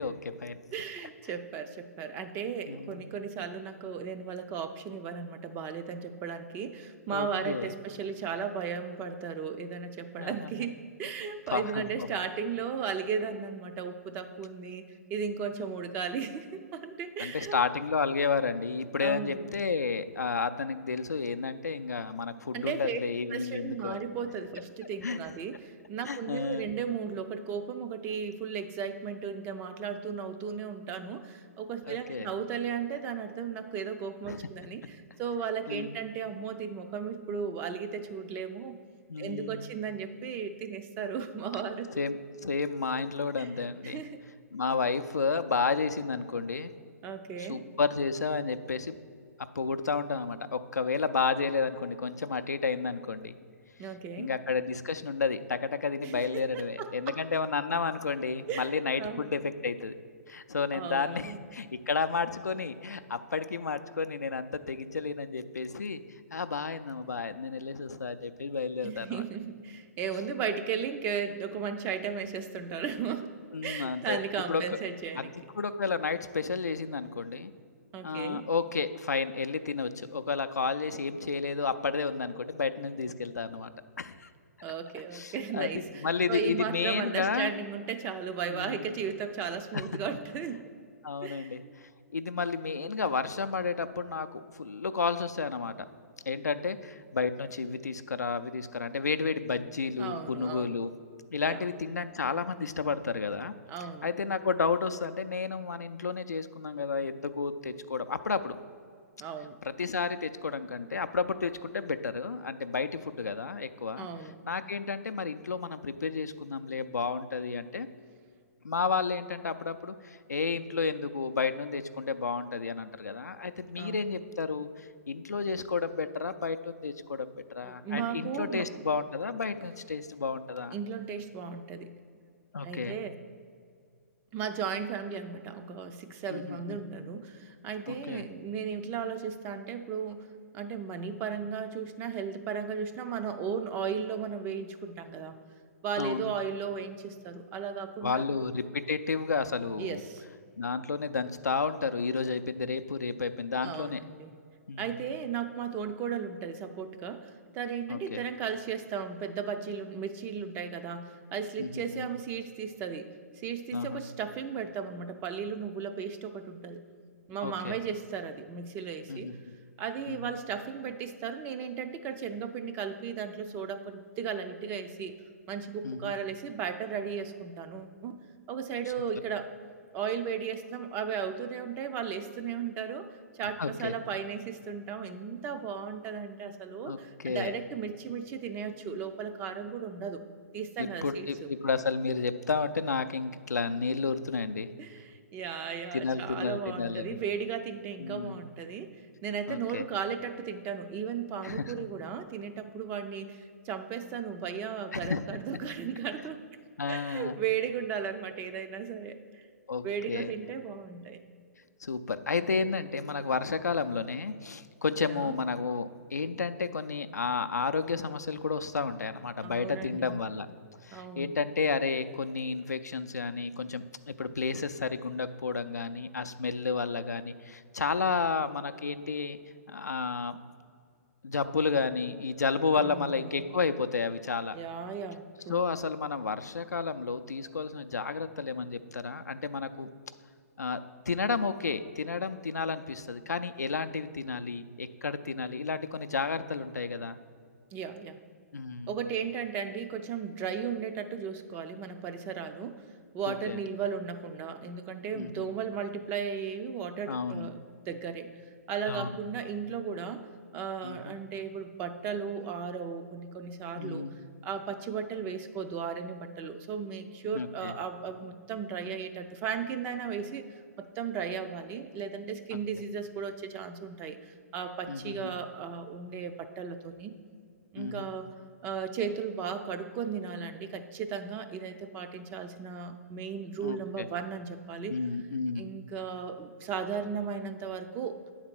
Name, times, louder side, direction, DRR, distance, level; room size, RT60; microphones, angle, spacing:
voice 1, 0.0-0.6 2.7-3.1 7.1-7.7 10.2-10.7 11.5-11.9 17.2-24.0 25.0-25.2 26.1-26.7 31.9-32.3 34.3-34.4 35.7-36.0 39.1-39.7 42.0-44.0 44.5-46.7 47.4-49.0 49.6-53.4 54.2-59.9 60.3-66.0 66.3-69.2 73.5-74.2 74.5-74.8 75.1-75.3 75.6-77.5 78.0-83.7 84.0-84.3 85.1-85.7 86.0-87.5 88.5-88.9 89.7-89.9 91.0-95.9 96.3-100.9 101.3-103.5 104.0-108.6 109.6-114.1 114.4-117.9 118.6-127.3 127.5-130.8 132.5-133.0 136.3-136.8 137.9-138.2 146.0-146.3 148.0-150.0 150.6-154.0 154.7-154.9 157.9-158.2 161.6-162.1 163.7-164.0 167.4-167.8 169.1-169.3 170.1-170.3 175.8-176.1 183.6-183.9 186.9-187.6 190.8-194.7 195.9-197.2 198.0-198.4 199.5-199.8 201.4-201.7 204.9-205.2 206.8-207.4 209.7-210.3 211.8-220.5 220.8-229.4 229.7-230.4 231.2-234.6 235.5-239.9 240.6-240.8 241.1-247.2 248.5-248.9 253.3-253.6 255.1-255.5 257.0-257.5 258.9-259.1 260.8-261.2 263.8-264.2 267.3-267.8 274.9-275.3 277.8-278.1 283.6-284.1 284.9-285.7, left 5 dB, 80° left, 9 dB, 0.4 m, -31 dB
voice 2, 0.7-17.6 19.0-19.5 22.5-23.0 23.3-38.8 39.2-41.9 43.4-43.5 43.8-44.2 47.0-47.7 53.8-54.3 56.0-57.2 58.5-58.7 59.0-59.3 60.7-61.4 68.8-73.3 73.6-75.3 77.9-78.5 84.6-90.7 91.2-91.8 100.0-100.8 101.5-101.6 103.7-104.1 109.2-109.6 114.0-114.3 123.8-124.1 127.6-128.7 130.7-131.9 132.6-133.2 134.3-140.3 140.5-145.4 145.8-148.2 149.8-150.2 153.6-154.3 154.8-163.1 163.3-166.8 167.3-169.3 169.8-175.2 175.5-178.2 178.5-179.5 179.9-183.1 183.4-190.2 190.5-191.5 194.8-206.4 206.9-209.4 209.8-211.2 215.0-215.4 219.4-220.2 220.9-221.3 232.7-233.4 234.5-235.6 247.7-248.2 248.9-252.8 253.1-258.3 258.7-260.3 260.5-264.1 264.4-277.2 277.7-278.3 278.6-285.0 285.6-288.2, right 7 dB, 20° right, 7 dB, 0.4 m, -36 dB
8.7 x 4.0 x 6.0 m, 2.2 s
figure-of-eight pair, 125°, 9 cm